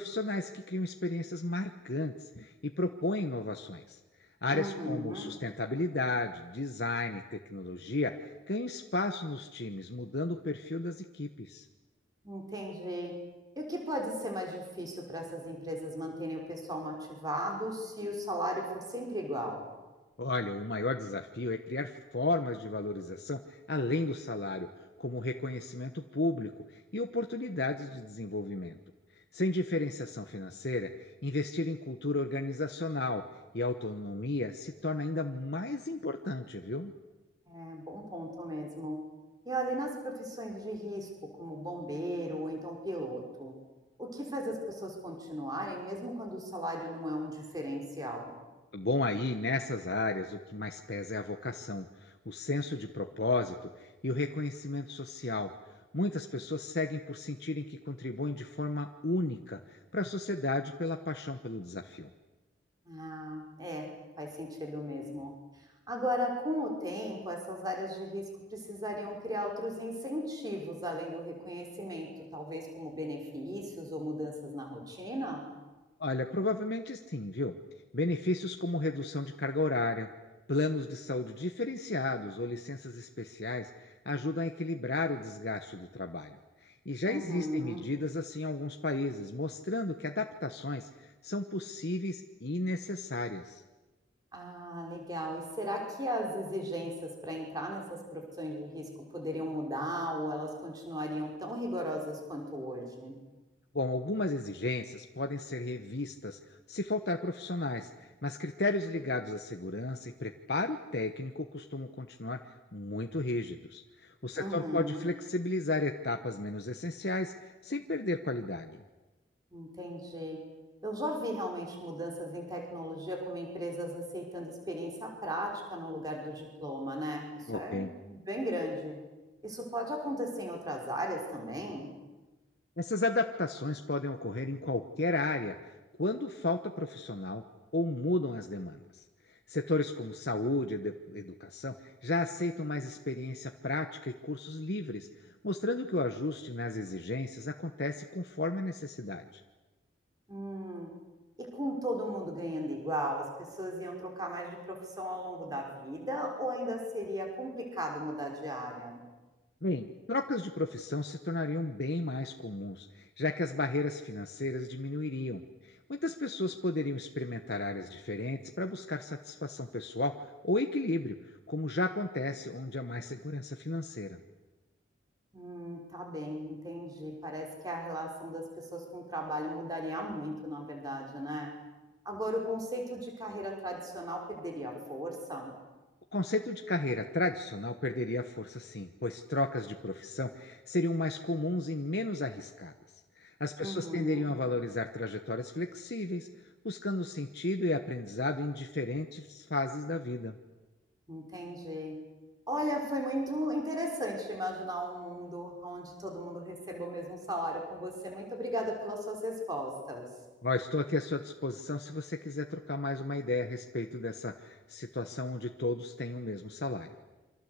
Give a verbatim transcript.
profissionais que criam experiências marcantes e propõem inovações. Áreas como sustentabilidade, design e tecnologia ganham espaço nos times, mudando o perfil das equipes. Entendi. E o que pode ser mais difícil para essas empresas manterem o pessoal motivado se o salário for sempre igual? Olha, o maior desafio é criar formas de valorização além do salário, como reconhecimento público e oportunidades de desenvolvimento. Sem diferenciação financeira, investir em cultura organizacional e autonomia se torna ainda mais importante, viu? É, bom ponto mesmo. E ali nas profissões de risco, como bombeiro ou então piloto, o que faz as pessoas continuarem, mesmo quando o salário não é um diferencial? Bom, aí nessas áreas o que mais pesa é a vocação, o senso de propósito e o reconhecimento social. Muitas pessoas seguem por sentirem que contribuem de forma única para a sociedade pela paixão pelo desafio. Ah, é, faz sentido mesmo. Agora, com o tempo, essas áreas de risco precisariam criar outros incentivos além do reconhecimento, talvez como benefícios ou mudanças na rotina? Olha, provavelmente sim, viu? Benefícios como redução de carga horária, planos de saúde diferenciados ou licenças especiais ajudam a equilibrar o desgaste do trabalho. E já existem Uhum. medidas assim em alguns países, mostrando que adaptações são possíveis e necessárias. Ah, legal. E será que as exigências para entrar nessas profissões de risco poderiam mudar ou elas continuariam tão rigorosas quanto hoje? Bom, algumas exigências podem ser revistas se faltar profissionais, mas critérios ligados à segurança e preparo técnico costumam continuar muito rígidos. O setor pode Uhum. flexibilizar etapas menos essenciais sem perder qualidade. Entendi. Eu já vi realmente mudanças em tecnologia, como empresas aceitando experiência prática no lugar do diploma, né? Isso Ok. é bem grande. Isso pode acontecer em outras áreas também? Essas adaptações podem ocorrer em qualquer área, quando falta profissional ou mudam as demandas. Setores como saúde e edu- educação já aceitam mais experiência prática e cursos livres, mostrando que o ajuste nas exigências acontece conforme a necessidade. Hum. E com todo mundo ganhando igual, as pessoas iam trocar mais de profissão ao longo da vida ou ainda seria complicado mudar de área? Bem, trocas de profissão se tornariam bem mais comuns, já que as barreiras financeiras diminuiriam. Muitas pessoas poderiam experimentar áreas diferentes para buscar satisfação pessoal ou equilíbrio, como já acontece onde há mais segurança financeira. Hum, tá bem, entendi. Parece que a relação das pessoas com o trabalho mudaria muito, na verdade, né? Agora, o conceito de carreira tradicional perderia força? O conceito de carreira tradicional perderia força sim, pois trocas de profissão seriam mais comuns e menos arriscadas. As pessoas tenderiam a Uhum. valorizar trajetórias flexíveis, buscando sentido e aprendizado em diferentes fases da vida. Entendi. Olha, foi muito interessante imaginar um mundo onde todo mundo receba o mesmo salário com você. Muito obrigada pelas suas respostas. Ó, estou aqui à sua disposição se você quiser trocar mais uma ideia a respeito dessa situação onde todos têm o mesmo salário.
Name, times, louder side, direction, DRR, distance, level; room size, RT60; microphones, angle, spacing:
voice 1, 0.0-4.0 4.4-11.7 20.2-24.7 25.0-28.8 29.1-33.2 33.5-36.9 48.7-55.5 55.9-62.1 76.0-77.5 77.9-80.1 80.5-93.6 103.7-118.8 127.5-127.9 132.8-137.4 137.7-149.2 159.6-174.2 186.1-192.7 193.2-196.3 196.6-200.3 210.4-216.9, left 2 dB, 60° left, 5 dB, 1.2 m, -33 dB
voice 2, 4.5-5.3 12.2-13.1 13.6-19.7 37.5-39.0 39.4-41.1 41.4-43.5 44.0-48.3 62.9-63.9 64.2-65.3 65.9-68.2 68.5-75.5 87.1-87.9 94.3-103.2 114.3-115.1 119.5-120.4 120.8-128.9 129.4-131.9 150.3-150.9 151.5-159.0 175.3-181.5 182.0-185.5 193.6-194.3 201.1-201.9 202.5-210.1, equal, 20° right, 1 dB, 5.7 m, -36 dB
28.0 x 25.5 x 8.3 m, 1.1 s
head